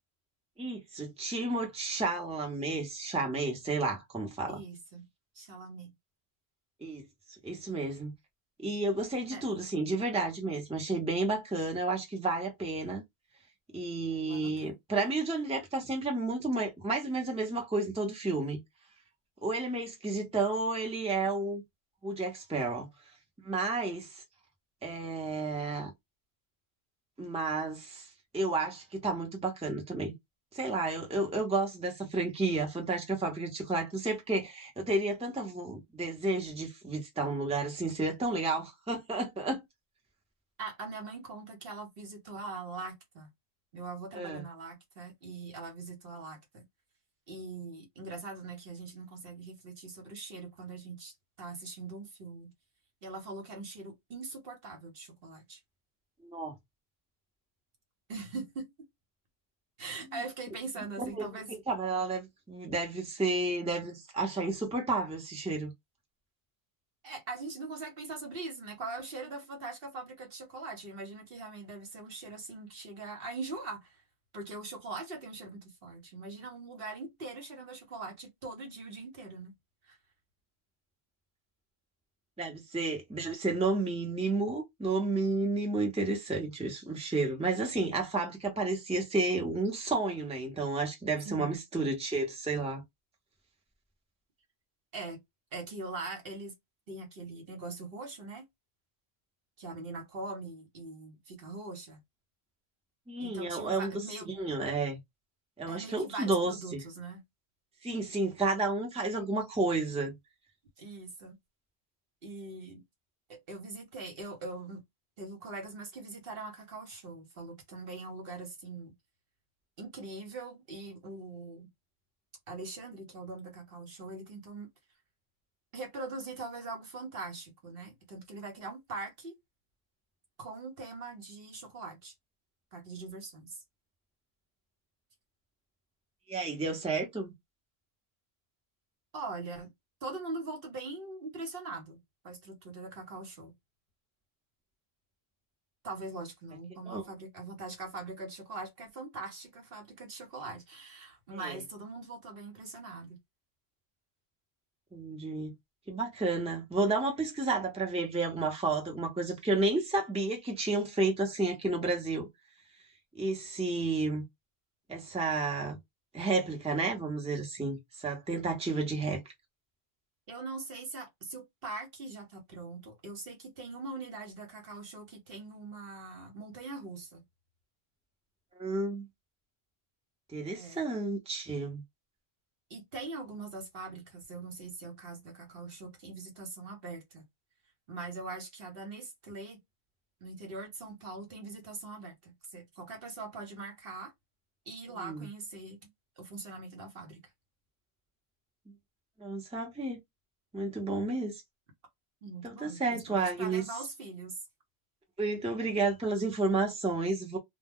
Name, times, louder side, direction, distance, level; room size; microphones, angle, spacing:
voice 1, 0.6-4.6 6.8-7.0 7.4-8.1 8.6-13.0 13.7-18.6 19.4-21.6 22.0-22.9 23.4-24.2 24.8-25.9 27.2-30.1 30.5-39.6 44.1-44.4 56.2-56.5 61.2-65.7 82.4-92.8 103.1-103.9 104.3-105.0 105.6-106.8 107.8-110.1 136.3-137.3 146.9-147.0 151.3-151.6 154.9-155.5 155.9-162.3 163.1-164.2 164.9-165.8 166.1-169.2 178.6-179.1 180.3-181.8 195.0-195.3 199.2-200.0 200.5-201.4 202.4-203.6 205.2-207.4, right 3 dB, 5° right, 0.7 m, -31 dB
voice 2, 4.5-5.1 5.4-5.9 9.3-9.5 14.2-14.7 40.6-43.3 43.7-46.6 47.3-51.1 51.4-52.5 53.0-55.6 58.1-58.9 59.8-61.5 67.0-74.0 74.3-79.5 79.9-80.0 91.2-91.5 94.9-95.2 95.5-96.5 96.9-98.4 99.6-102.0 103.2-104.3 105.7-107.2 110.8-111.3 112.2-112.8 113.3-114.8 115.2-119.0 119.8-121.7 122.5-124.7 125.7-129.3 130.4-132.1 132.7-133.6 139.1-139.7 140.0-143.6 145.8-153.2 170.3-177.2 180.6-180.8 182.7-187.2 187.9-189.6 190.2-194.1 194.7-195.8 196.2-197.2 202.2-204.4, right 3 dB, 60° right, 1.1 m, -42 dB
2.2 x 2.2 x 3.5 m
omnidirectional pair, 1.1 m